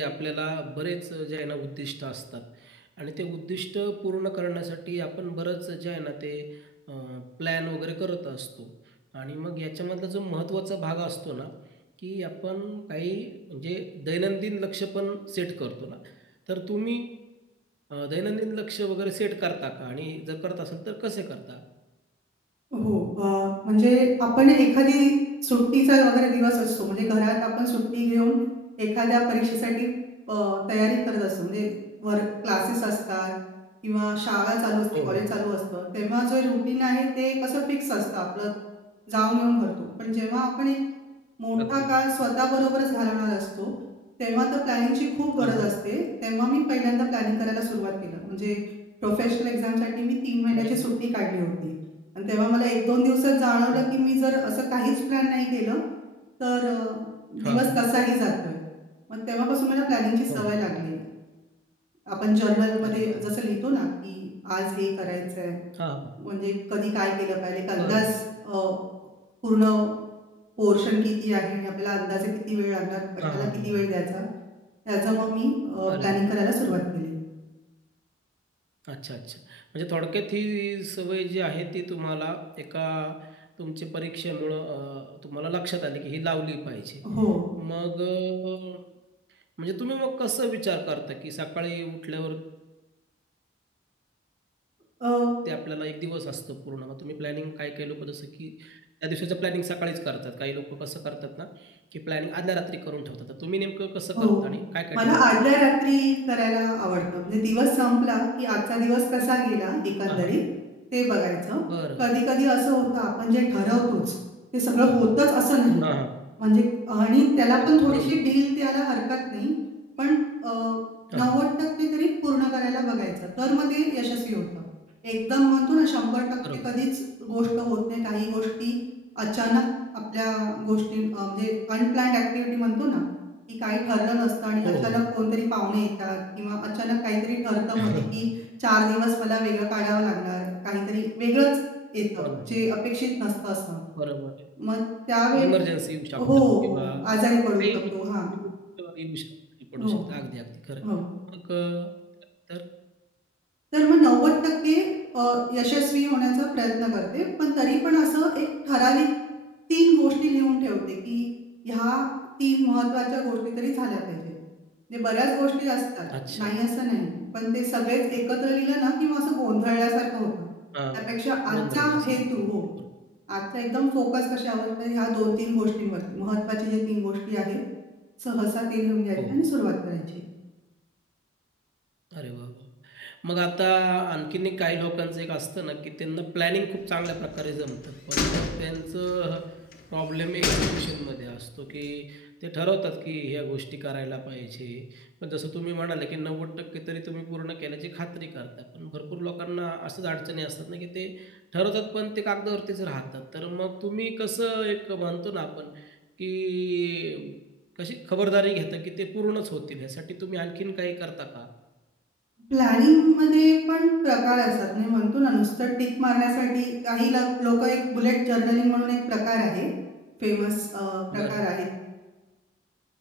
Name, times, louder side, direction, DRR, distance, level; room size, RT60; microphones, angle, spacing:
voice 1, 0.0-6.4 6.9-8.7 9.1-11.5 12.0-16.0 16.5-17.1 17.9-21.6 34.9-35.2 41.6-41.9 45.4-45.7 50.5-50.8 53.7-53.8 57.4-57.8 60.3-60.5 62.8-63.3 65.8-66.1 67.8-68.1 73.2-73.8 75.9-76.2 78.9-83.2 83.6-87.0 87.6-88.8 89.6-92.4 95.4-105.2 110.1-110.3 111.7-112.0 115.8-116.1 117.9-118.1 121.1-121.3 126.4-126.6 134.6-135.0 137.8-138.3 142.2-142.6 144.0-144.3 145.3-146.2 146.6-147.1 147.6-147.9 148.3-148.5 148.8-149.2 149.7-150.8 151.3-151.9 152.5-152.6 166.1-166.5 170.7-171.0 171.5-172.1 172.8-172.9 179.2-179.3 182.1-189.4 189.9-198.5 198.7-207.4 207.8-211.5 221.1-221.4, right 3 dB, 60° right, 8 dB, 0.6 m, -31 dB
voice 2, 22.7-25.1 25.4-28.3 28.8-29.9 30.3-31.7 32.0-33.3 33.8-38.5 39.1-40.8 41.4-43.7 44.2-48.6 49.0-51.7 52.1-55.8 56.4-58.6 59.1-61.0 62.1-65.6 66.2-68.1 68.4-68.7 69.4-69.9 70.6-74.2 74.8-77.1 87.0-87.5 95.0-95.3 104.1-104.5 104.9-110.4 110.9-111.6 112.0-114.1 114.5-115.9 116.4-119.5 120.0-120.8 121.1-124.6 125.0-126.2 126.6-126.9 127.2-128.8 129.2-129.6 130.1-133.0 133.6-138.2 138.6-141.5 141.9-143.8 144.6-144.8 145.1-145.5 146.2-147.6 147.9-148.3 149.8-150.1 150.8-151.1 153.7-159.0 159.7-161.3 161.6-162.0 162.4-164.4 164.9-170.5 171.1-172.7 173.3-177.6 178.2-180.2 212.5-219.7 220.2-221.6, equal, 40° right, -2 dB, 1.6 m, -24 dB
sound 1, 187.0-187.7 188.1-189.4 189.7-189.8 190.1-190.2 190.4-191.3 191.7-191.8, left 3 dB, 50° left, 0.7 m, -28 dB
9.3 x 6.3 x 2.6 m, 1.1 s
head